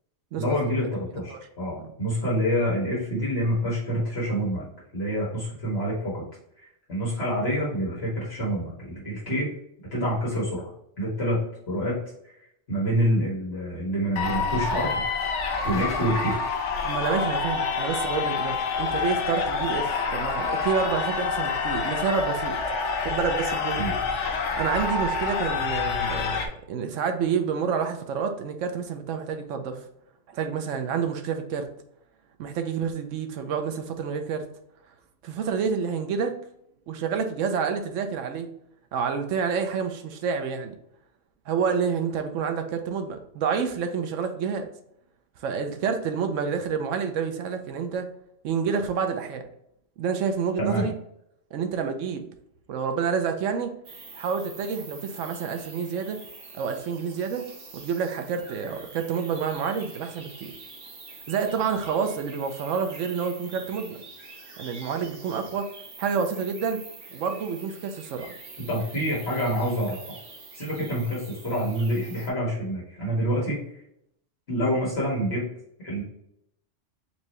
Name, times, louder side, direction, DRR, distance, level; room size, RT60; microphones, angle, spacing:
voice 1, 0.4-4.6 4.9-6.2 6.9-9.5 9.9-10.7 11.0-11.4 11.7-12.0 12.7-15.0 15.6-16.4 23.8-23.9 50.6-50.9 68.6-70.1 70.5-73.6 74.5-75.5 75.8-76.0, equal, 55° left, -6 dB, 1.7 m, -27 dB
sound 1, 14.2-26.5, left 5 dB, 75° left, 1.0 m, -27 dB
voice 2, 16.8-22.6 23.0-23.8 24.5-26.4 26.7-29.8 30.3-31.7 32.4-34.4 35.2-36.3 36.9-38.5 38.9-40.7 41.5-44.7 45.4-48.1 48.4-49.4 50.0-50.9 51.5-52.2 52.7-53.7 54.1-56.2 56.5-57.4 57.7-60.5 61.3-64.0 64.6-65.6 66.0-66.8 67.1-68.3, right 6 dB, 90° right, 7 dB, 1.0 m, -28 dB
sound 2, 53.8-72.3, right 3 dB, 55° right, 1.0 m, -45 dB
4.4 x 2.7 x 3.1 m, 0.74 s
omnidirectional pair, 1.3 m